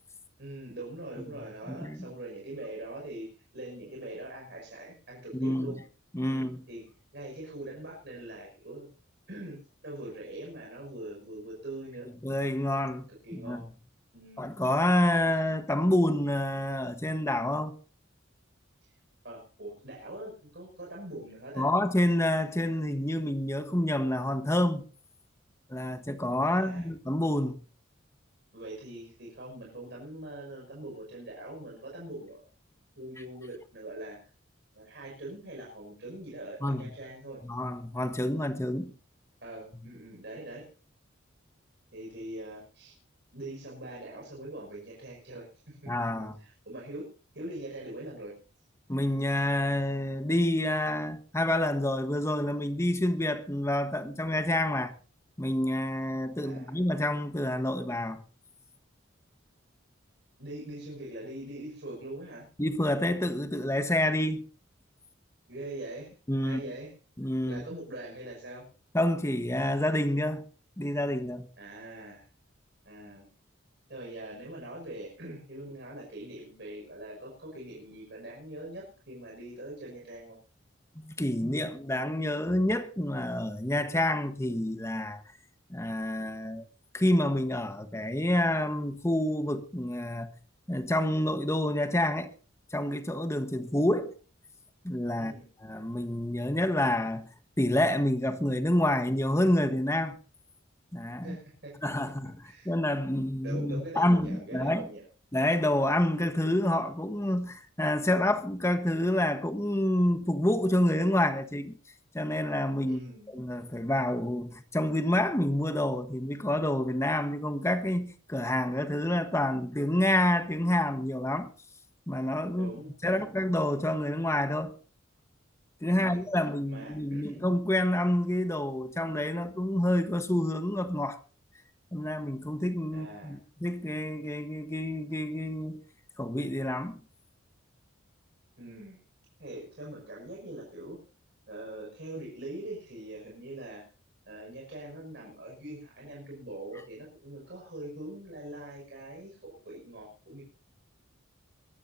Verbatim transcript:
Ừm, đúng rồi, đúng rồi, đó, xong rồi những cái bè đó thì lên những cái bè đó ăn hải sản, ăn trực tiếp Ừm, luôn. Ừm, ừm. thì ngay cái khu đánh bắt nên là, kiểu, nó vừa rẻ mà nó vừa vừa vừa tươi nữa, Tươi, ngon. cực kỳ Ờ. ngon. Ừm. Bạn có, a, tắm bùn, ờ, ở trên đảo không? Ờ, ủa, đảo á, có có tắm bùn hả ta? Có, trên, a, trên hình như mình nhớ không nhầm là Hòn Thơm là sẽ có À. tắm bùn. Vậy thì thì không, mình không tắm, ơ, tắm bùn ở trên đảo, mình có tắm bùn ở khu du lịch được gọi là, ờ, Hai Trứng hay là Hòn Trứng gì đó ở ở Nha Hòn Trang thôi. Hòn Hòn Trứng, Hòn Trứng. Ờ, ừm, ừm, đấy, đấy. Thì thì, à, đi xong ba đảo xong mới vòng về Nha Trang chơi. À. Ủa, mà Hiếu Hiếu đi Nha Trang được mấy lần rồi? Mình, à, đi, a, hai ba lần rồi, vừa rồi là mình đi xuyên Việt vào tận trong Nha Trang mà. Mình, à, tự À. lái vào trong từ Hà Nội vào. Đi đi xuyên Việt là đi đi đi phượt luôn á hả? Đi phượt ấy, tự tự lái xe đi. Ghê vậy, Ừm, hay vậy! Là ừm. có một đoàn hay là sao? Không, chỉ, à, gia đình thôi, đi gia đình thôi. À, à. Rồi, à, nếu mà nói về Hiếu nói là kỷ niệm về, gọi là, có có kỷ niệm gì mà đáng nhớ nhất khi mà đi tới chơi Nha Trang hông? Kỷ niệm đáng nhớ nhất mà ở Nha Trang thì là, à, khi mà mình ở cái, a, khu vực, à, à, trong nội đô Nha Trang ấy, trong cái chỗ đường Trần Phú ấy, là, Ừm. à, mình nhớ nhất là tỷ lệ mình gặp người nước ngoài nhiều hơn người Việt Nam. Đấy. Nên là, Đúng, ừm, đúng, cái này công ăn nhận, cái này đấy, công nhận. đấy, đồ ăn các thứ họ cũng, à, set up các thứ là cũng phục vụ cho người nước ngoài là chính. Cho nên là mình, Ừm. ờ, phải vào trong Vinmart mình mua đồ thì mới có đồ Việt Nam, chứ không các cái cửa hàng các thứ là toàn tiếng Nga, tiếng Hàn nhiều lắm, mà nó cũng Đúng, set up đúng. các đồ cho người nước ngoài thôi. Thứ hai nữa Ừm, là mình mà mình mình không quen ăn cái đồ trong đấy, nó cũng hơi có xu hướng ngọt ngọt, thành ra mình không thích À. thích cái cái cái cái cái cái khẩu vị đấy lắm. Ừm, thì theo mình cảm giác như là, kiểu, ờ, theo địa lý đi thì, à, hình như là, ờ, Nha Trang nó nằm ở duyên hải Nam Trung Bộ thì nó cũng có hơi hướng lai lai cái khẩu vị ngọt của miền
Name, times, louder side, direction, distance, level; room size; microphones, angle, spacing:
voice 1, 0.4-5.8 6.3-6.8 7.1-8.9 9.3-9.6 9.8-12.1 13.2-13.7 14.1-14.5 19.2-21.7 26.5-26.9 28.5-32.4 33.0-34.3 34.7-37.4 39.4-40.7 41.9-43.0 43.3-47.1 47.3-48.3 56.4-56.8 60.4-62.5 65.5-66.1 66.4-66.9 67.5-68.6 71.6-72.3 72.8-73.3 73.9-80.4 95.2-95.4 101.2-101.9 102.4-102.7 103.4-105.0 112.9-113.3 122.6-123.3 125.9-126.2 126.7-127.4 132.9-133.4 138.6-139.0 139.4-141.0 141.5-143.9 144.3-150.4, right 1 dB, 60° right, 6.1 m, -43 dB
voice 2, 1.7-2.1 5.3-5.7 6.1-6.6 12.2-13.7 14.4-17.7 21.6-24.8 25.7-27.6 36.6-36.9 37.4-38.9 39.7-39.8 45.9-46.4 48.9-54.9 55.4-58.2 62.6-64.4 66.3-66.6 67.2-67.6 68.9-70.4 70.8-71.5 81.0-85.2 85.7-86.6 86.9-90.3 90.7-92.3 92.7-94.1 94.8-95.3 95.6-97.3 97.6-100.2 100.9-101.4 101.8-102.4 102.6-104.9 105.3-111.7 112.1-113.0 113.3-121.5 122.1-122.7 123.0-124.8 125.8-131.2 131.9-135.8 136.2-137.0, left 1 dB, 15° left, 1.3 m, -28 dB
23.5 x 14.0 x 2.7 m
head